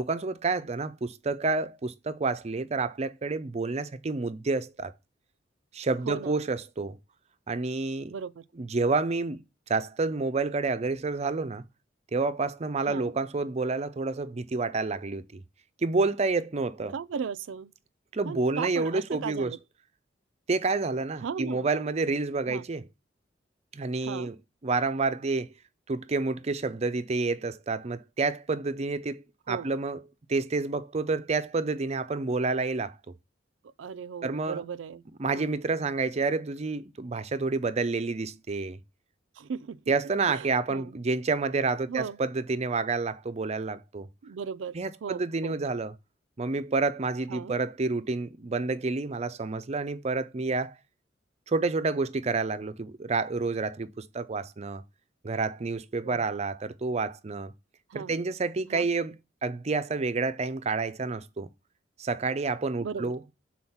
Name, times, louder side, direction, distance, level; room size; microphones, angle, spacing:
voice 1, 0.0-4.9 5.7-7.0 7.5-8.1 8.6-9.4 9.7-11.7 12.1-15.4 15.8-16.9 18.1-19.6 20.5-22.9 23.7-24.4 24.6-25.5 25.9-29.2 29.5-30.0 30.3-33.0 34.2-34.6 35.2-38.8 39.9-44.1 44.7-45.9 46.4-50.7 51.5-54.8 55.2-57.5 57.9-61.5 62.0-63.2, right 3 dB, 35° right, 0.5 m, -29 dB
voice 2, 6.1-6.4 8.1-8.4 12.9-13.1 16.9-17.7 18.2-19.6 21.2-21.7 22.5-22.7 24.0-24.3 29.5-29.7 33.8-35.0 35.3-35.5 39.4-39.8 40.3-41.0 41.9-42.2 44.2-44.8 45.0-45.6 47.3-47.5 56.0-56.2 57.9-58.1 58.7-58.9 62.8-63.1, right 6 dB, 90° right, 0.4 m, -36 dB
6.1 x 4.3 x 5.5 m
head